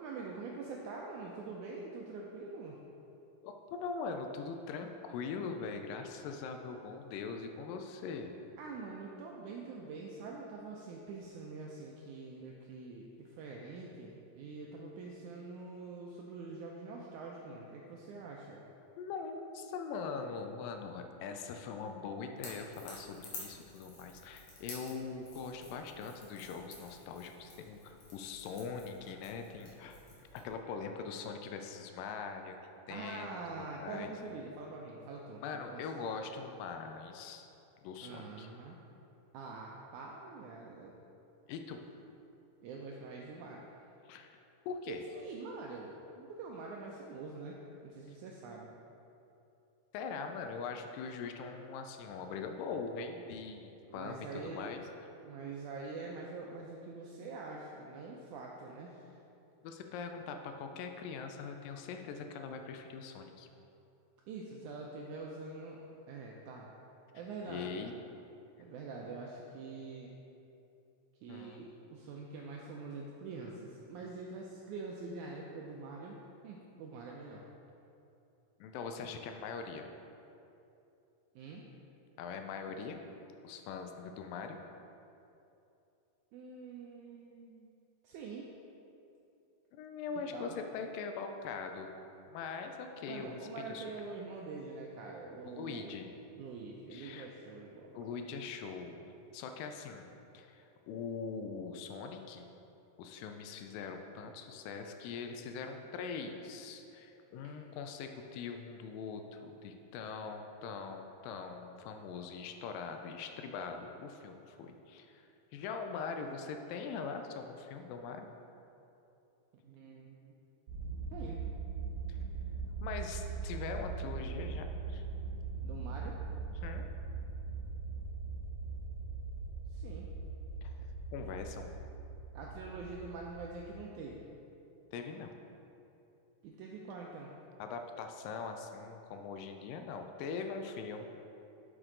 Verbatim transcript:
Meu amigo, como é que você tá, mano? Tudo bem? Tudo tranquilo? Opa, não, mano, tudo tranquilo, velho. Graças a meu bom Deus e com você. Ah, mano, eu tô bem também, sabe? Eu tava assim, pensando meio assim que meio que diferente. E eu tava pensando sobre os jogos nostálgicos, mano. O que é que você acha? Nossa, mano, mano, essa foi uma boa ideia falar sobre isso e tudo mais. Eu gosto bastante dos jogos nostálgicos. Tem o Sonic, né? Tem aquela polêmica do Sonic versus Mario, Nintendo e tudo Ah, qual é o mais. preferido? Fala pra mim, fala tu. Mano, eu Nossa. gosto mais do Sonic. Aham. Ah, para. E tu? Eu gosto mais do Mario. Por quê? Sim, Mario. Porque o Mario é mais famoso, né? Não sei se você sabe. Será, mano? Eu acho que os dois estão, assim, uma briga boa, hein? De fama Mas e tudo mais. aí, mas aí é mais, o- mais o que você acha, não o fato, né? Se você perguntar pra qualquer criança, eu tenho certeza que ela vai preferir o Sonic. Isso, se ela estiver usando. É, tá. É verdade. E. É verdade, eu acho que, que o Sonic é mais famoso entre crianças. Mas entre as crianças da época do Mario, hum, o Mario é melhor. Então você acha que é a maioria? Hum? A é a maioria? Os fãs do Mario? Hum, sim. Hum, Eu E acho que você tá tal. equivocado. Mas ok, eu Não, o Mario respeito tem o super. irmão dele, né, cara? O O Luigi. Luigi. Luigi é show, O pô. Luigi é show. Só que assim, o Sonic, os filmes fizeram tanto sucesso que eles fizeram três. Um consecutivo um do outro, de tão, tão, tão famoso e estourado e estribado o filme foi. Já o Mario, você tem relato sobre o filme do Mario? Hum, tem. Mas tiveram uma trilogia já? Do Mario? Hum, Sim. conversam. A trilogia do Mario não vai dizer que não teve. Teve não. E teve qual então? Adaptação assim como hoje em dia não. Teve um filme.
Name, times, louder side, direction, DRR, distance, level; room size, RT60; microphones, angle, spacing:
voice 1, 0.0-2.8 8.6-18.6 32.9-36.2 38.0-38.8 39.3-40.9 42.6-43.6 44.9-47.6 47.8-48.7 53.8-54.7 55.2-59.2 64.3-66.7 67.1-67.8 68.6-70.1 71.2-76.2 76.4-77.4 81.4-81.7 86.3-87.8 88.0-88.5 90.1-90.6 93.1-96.0 96.4-98.0 107.4-107.5 119.6-120.3 121.1-121.4 125.6-126.2 129.7-130.1 132.3-134.3 136.4-137.3, right 3 dB, 85° right, -1 dB, 1.8 m, -45 dB
voice 2, 3.4-8.4 19.0-30.0 30.3-32.6 32.9-33.3 33.6-34.1 35.4-37.5 37.8-38.5 41.5-41.8 44.1-44.4 44.7-45.0 49.9-54.8 59.6-63.5 67.5-68.0 71.3-71.6 78.6-79.9 82.2-83.0 83.4-84.6 89.7-91.9 92.3-93.9 95.4-96.1 96.9-97.3 97.9-99.0 99.3-102.5 103.0-118.3 122.1-122.2 122.8-125.0 126.6-126.9 130.6-130.8 131.1-131.7 134.9-135.3 137.6-141.1, left 5 dB, 85° left, 5 dB, 2.2 m, -42 dB
Crackle / Crack, 22.4-30.5, left 2 dB, 65° left, 2.5 m, -52 dB
sound 1, 120.7-133.8, right 4 dB, 40° right, 2.2 m, -40 dB
7.7 x 6.3 x 3.8 m, 2.8 s
omnidirectional pair, 4.0 m